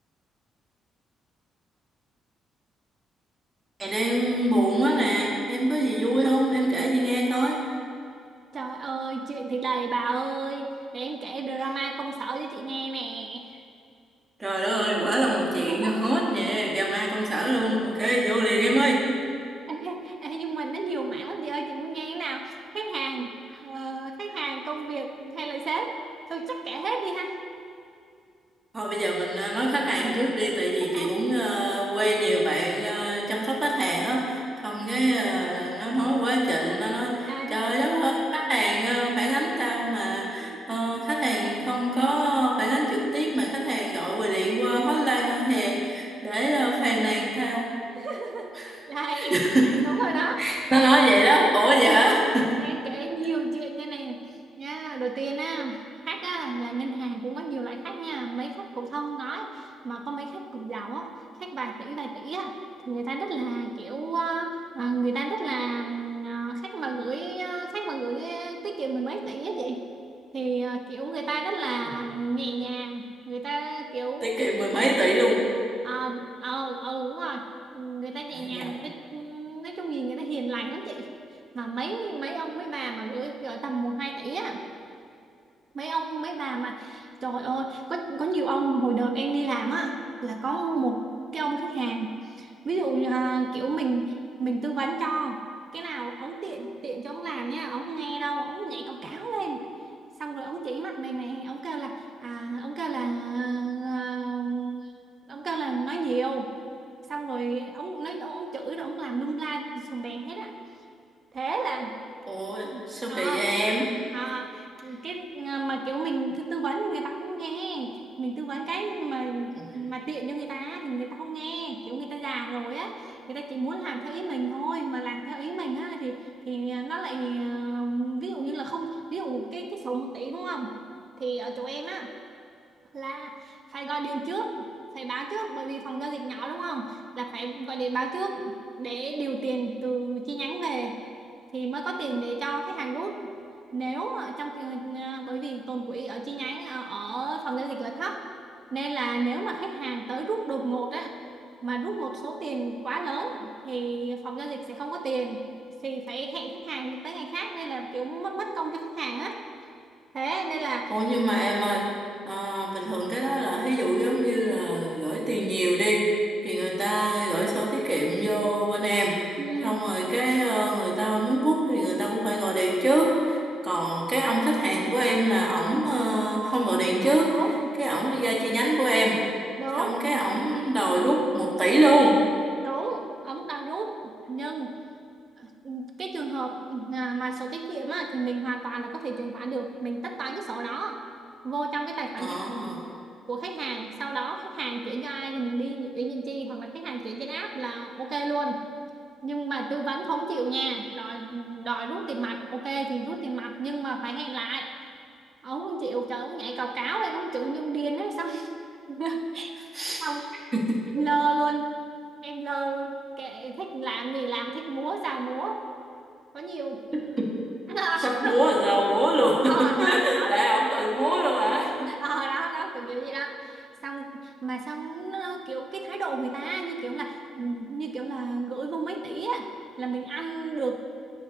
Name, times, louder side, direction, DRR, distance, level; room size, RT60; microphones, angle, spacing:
voice 1, 3.8-7.6 14.4-19.0 28.7-47.7 48.6-48.7 49.1-49.9 50.4-52.6 69.5-69.6 74.2-75.4 78.3-78.7 112.3-113.9 119.6-119.7 160.9-161.8 162.3-177.3 177.8-179.2 179.8-182.2 192.2-192.8 209.7-210.0 210.5-210.8 216.9-217.4 218.0-221.9, right 1 dB, 25° right, -2 dB, 2.2 m, -24 dB
voice 2, 8.5-13.6 15.7-16.0 19.7-23.3 23.6-25.9 26.3-27.3 30.8-31.1 37.3-37.7 40.3-40.6 48.0-49.4 49.8-50.9 52.6-54.2 54.6-61.1 61.4-62.5 62.9-69.8 70.3-74.4 74.8-75.0 75.8-77.4 77.7-81.1 81.5-84.6 85.7-91.1 91.3-95.4 95.7-99.7 100.2-104.9 105.3-106.5 107.1-110.5 111.3-111.9 112.6-113.4 114.1-126.2 126.4-130.7 131.2-132.1 132.9-134.7 134.9-141.0 141.5-143.3 143.7-148.2 148.7-151.1 151.6-155.4 155.8-159.4 160.1-160.9 169.4-169.8 177.3-177.6 179.6-180.0 182.6-184.7 185.4-191.0 191.4-192.9 193.3-198.6 199.2-204.7 205.4-208.5 208.9-209.5 210.0-210.5 210.9-211.8 212.2-215.6 216.3-216.8 217.7-218.4 219.4-220.9 221.6-229.5 229.8-230.8, right 3 dB, 45° right, 4 dB, 1.1 m, -32 dB
10.0 x 9.2 x 4.0 m, 2.4 s
cardioid pair, 90°, 0 cm